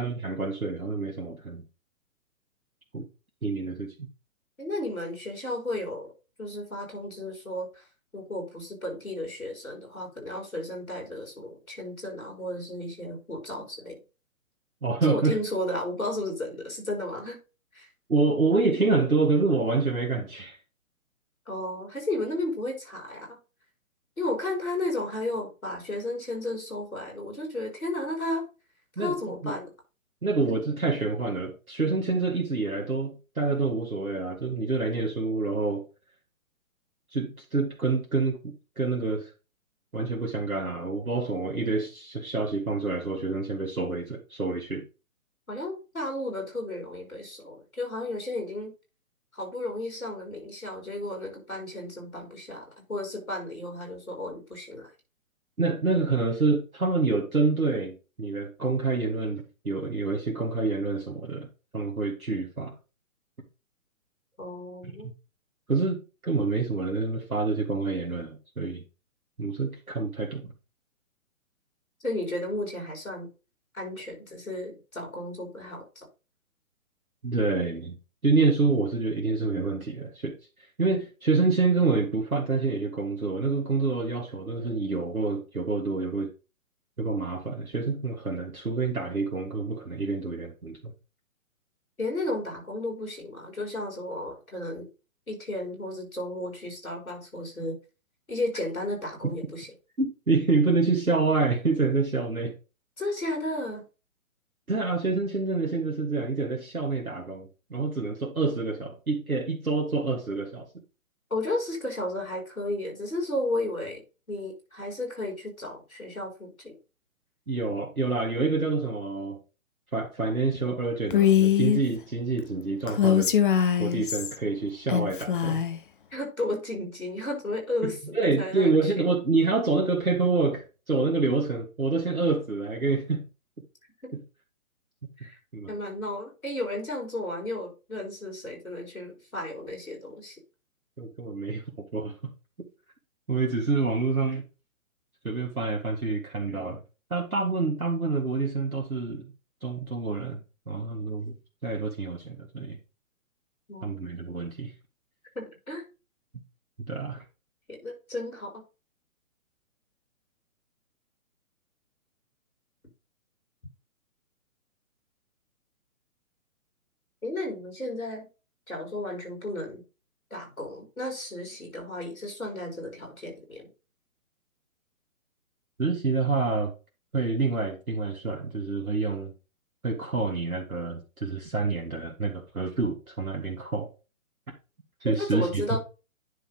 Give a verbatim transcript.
谈关税，然后没什么谈移民的事情。哎，那你们学校会有就是发通知说，如果不是本地的学生的话，可能要随身带着什么签证啊，或者是一些护照之类的。哦，是我听说的啊，我不知道是不是真的，是真的吗？我我也听很多，可是我完全没感觉。哦，还是你们那边不会查呀？因为我看他那种还有把学生签证收回来的，我就觉得天哪，那他他要怎么办呢、啊？那个我是太玄幻了，学生签证一直以来都大家都无所谓啊，就你就来念书，然后就就跟跟跟那个完全不相干啊！我不知道什么一堆消息放出来说学生签被收回去，收回去。好像大陆的特别容易被收，就好像有些人已经好不容易上了名校，结果那个办签证办不下来，或者是办了以后他就说哦你不行来。那那个可能是他们有针对你的公开言论，有有一些公开言论什么的，他们会拒发。哦。可是根本没什么人在那边发这些公开言论啊，所以我是看不太懂了。所以你觉得目前还算安全，只是找工作不太好找？对。就念书，我是觉得一定是没问题的。学，因为学生签根本不怕担心你去工作，那个工作要求真的是有够有够多，有够有够麻烦的。学生很难，除非你打黑工，更不可能一边读一边工作。连那种打工都不行嘛？就像什么可能一天或是周末去 Starbucks 或是一些简单的打工也不行。你你不能去校外，你只能在校内。真的假的？对啊，学生签证的限制是这样，你只能在校内打工。然后只能做二十个小时，一呃一周做二十个小时。我觉得十个小时还可以，只是说我以为你还是可以去找学校附近。有有啦，有一个叫做什么 financial urgent 经济经济紧急状况的国际生可以去校外打工。要多紧急？你要准备饿死？对对，我现在我你还要走那个 paperwork， 走那个流程，我都先饿死了，还跟你。还蛮闹的，哎，有人这样做吗？你有认识谁真的去 file 那些东西？根本没有，好不好？我也只是网络上随便翻来翻去看到了。大大部分大部分的国际生都是中中国人，然后他们都家里都挺有钱的，所以他们没这个问题。对啊。天哪，真好。哎，那你们现在假如说完全不能打工，那实习的话也是算在这个条件里面？实习的话会另外另外算，就是会用会扣你那个就是三年的那个额度从那边扣。所以实习。那怎么知道？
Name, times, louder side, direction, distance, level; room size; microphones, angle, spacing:
voice 1, 0.0-1.6 2.9-3.0 3.4-4.1 14.8-15.4 18.1-20.6 29.0-29.2 29.4-29.6 30.2-35.8 37.1-39.3 39.9-44.8 55.6-61.5 61.7-62.7 65.7-68.8 69.4-70.5 77.2-78.0 78.2-80.3 80.8-86.3 87.0-90.8 99.2-99.3 100.0-102.5 104.7-110.7 117.5-119.4 119.9-123.4 123.8-125.6 127.8-133.2 134.1-134.2 135.0-135.1 135.5-135.7 141.0-142.3 143.3-144.5 145.2-146.8 147.1-149.3 149.6-150.4 150.7-151.3 151.6-152.8 153.8-154.7 156.9-157.2 175.8-176.7 177.1-179.3 179.8-183.9 185.0-185.6, right 3 dB, 85° right, 1.8 m, -27 dB
voice 2, 4.6-6.1 6.4-7.8 8.1-14.0 15.0-17.4 17.7-17.9 21.5-23.4 24.2-28.5 29.0-29.7 45.5-48.7 49.3-54.9 64.4-65.1 72.0-73.3 73.7-76.1 92.0-94.9 95.3-97.8 98.3-99.7 103.0-103.8 111.3-114.0 114.3-116.8 126.1-129.0 134.0-134.1 135.2-135.4 135.7-140.4 153.7-154.0 155.3-155.8 157.7-158.6 167.2-168.3 168.7-169.8 170.3-173.7 185.0-185.8, left 1 dB, 80° left, 4.8 m, -33 dB
Female speech woman speaking, 121.1-121.8 122.9-124.4 124.9-125.8, left 9 dB, 40° left, 0.8 m, -22 dB
9.9 x 3.6 x 5.4 m
figure-of-eight pair, 130°, 41 cm